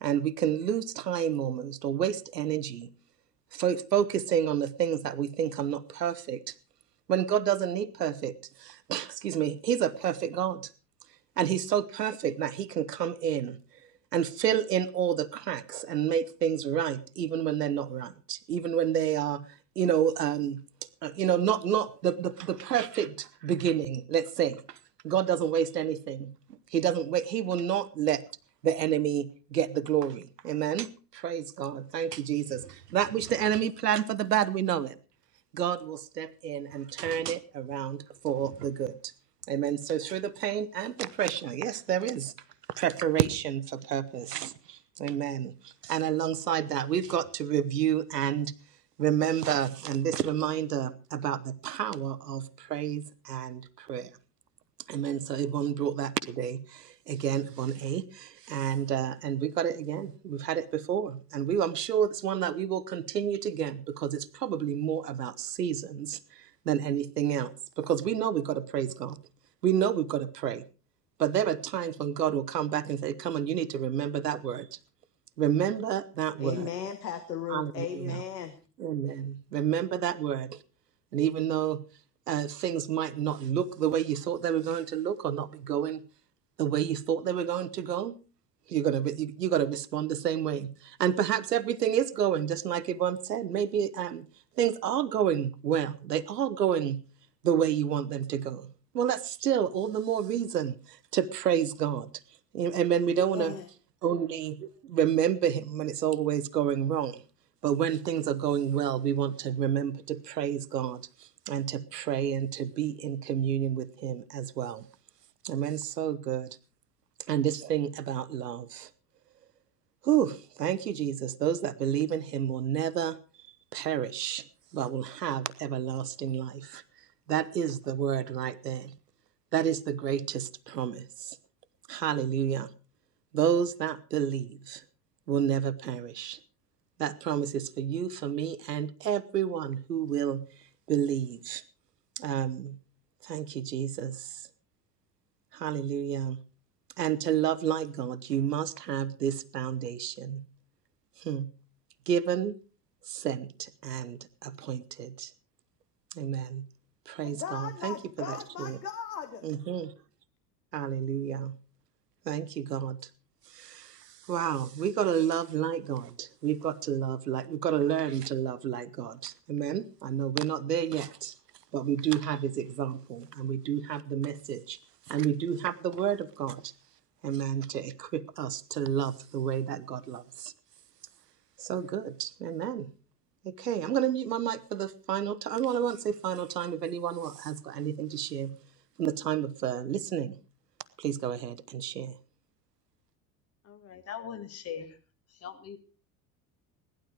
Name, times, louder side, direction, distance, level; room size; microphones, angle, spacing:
voice 1, 0.0-2.9 3.5-6.5 7.1-10.7 11.4-13.6 14.1-20.7 21.0-24.8 25.0-26.4 26.7-28.3 28.6-35.0 35.5-39.1 39.5-42.3 42.7-48.5 49.0-54.1 54.9-69.3 69.6-70.7 71.2-74.8 75.4-76.7 77.5-78.2 78.8-80.6 81.1-81.9 82.3-86.0 86.6-88.2 88.7-94.3 94.6-97.1 97.4-102.1 102.5-103.5 104.0-107.2 107.6-114.9 115.4-116.6 117.3-118.9 120.0-123.2 123.7-124.5 124.7-126.8 127.3-129.0 129.5-131.4 131.9-132.7 133.3-134.8 135.3-136.4 137.0-140.5 140.9-141.6 142.2-142.8 143.2-144.4 145.5-146.4 147.0-150.5 151.2-151.6 152.1-152.5 153.1-155.3 156.1-156.7 157.1-158.8 159.4-159.9 160.7-161.6 162.3-163.1 163.5-171.3 171.7-174.8 175.1-176.7 177.2-180.5 181.6-182.9 183.4-188.6 189.0-190.4 191.0-192.2, right 9 dB, 70° right, 0.9 m, -30 dB
voice 2, 76.4-78.6 103.1-103.7 157.2-159.4, left 8 dB, 75° left, 1.2 m, -37 dB
voice 3, 193.7-194.9 195.4-195.8, left 8 dB, 30° left, 1.6 m, -40 dB
17.0 x 12.0 x 4.6 m
figure-of-eight pair, 75°, 50 cm